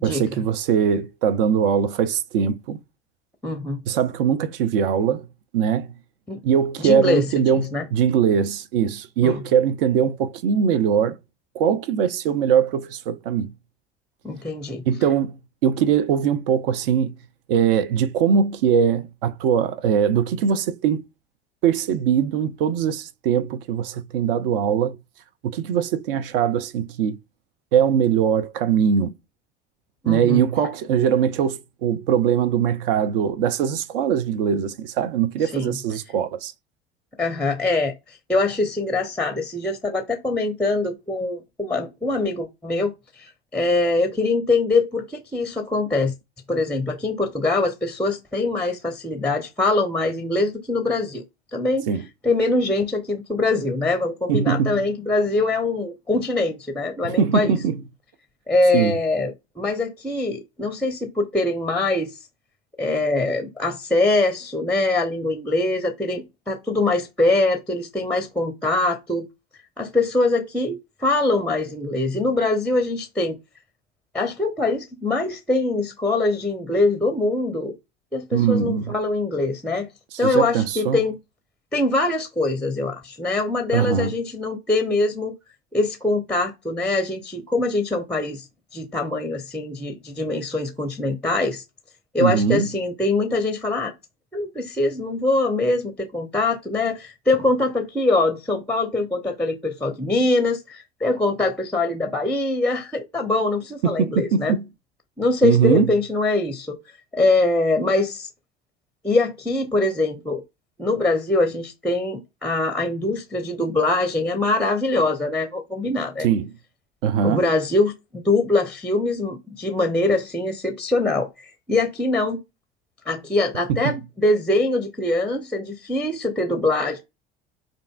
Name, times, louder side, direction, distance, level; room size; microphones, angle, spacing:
voice 1, 0.0-2.8 3.9-5.3 5.5-5.9 6.4-11.2 11.5-13.5 14.8-17.1 17.5-21.1 21.6-25.0 25.4-27.2 27.7-29.1 30.1-36.5 51.9-52.0 54.3-54.8 57.0-57.8 58.7-59.0 78.3-78.9 80.2-81.0 83.7-84.1 92.2-92.7 103.8-104.6 105.4-105.9 116.2-116.5 117.0-117.4 123.7-124.0, right 8 dB, 60° right, 0.5 m, -21 dB
voice 2, 3.4-3.8 6.3-6.4 6.8-7.9 9.2-9.4 14.2-14.8 30.0-30.4 35.5-35.8 37.2-46.1 46.5-51.2 51.5-51.9 52.2-57.5 58.5-62.1 62.8-69.3 69.8-73.4 74.1-77.7 78.1-79.9 80.2-81.2 81.7-85.3 85.7-88.4 88.7-91.6 92.1-93.9 94.3-104.5 105.2-106.8 107.1-108.3 109.0-110.4 110.8-116.3 117.2-122.4 123.1-127.0, left 2 dB, 5° left, 0.5 m, -23 dB
5.0 x 2.5 x 2.3 m
figure-of-eight pair, 65°, 32 cm